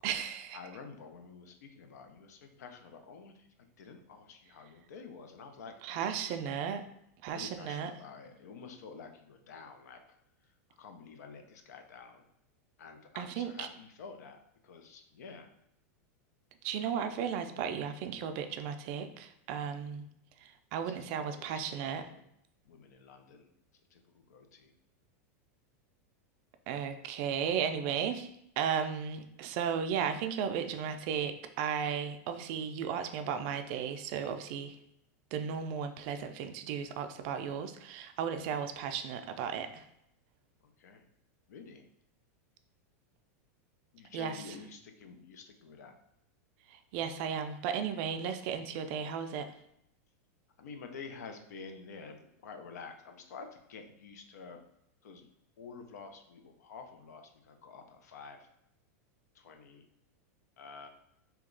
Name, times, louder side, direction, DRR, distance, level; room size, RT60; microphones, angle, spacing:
voice 1, 0.0-0.6 5.8-6.8 7.2-7.9 13.2-13.7 16.6-20.1 20.4-22.0 26.7-28.3 28.6-34.8 35.3-39.8 44.1-44.6 46.7-49.5, right 7 dB, 45° right, 8 dB, 0.3 m, -35 dB
voice 2, 0.5-3.5 3.8-6.4 7.3-10.0 10.8-12.3 12.8-15.5 20.8-22.2 22.7-23.5 23.9-24.7 28.0-28.1 38.4-38.6 40.8-41.0 41.5-41.8 43.9-45.9 50.6-54.6 55.0-55.3 55.6-58.5 59.3-59.9 60.6-60.9, left 5 dB, 90° left, 6 dB, 0.5 m, -49 dB
2.9 x 2.3 x 3.7 m, 0.76 s
supercardioid pair, 145°, 9 cm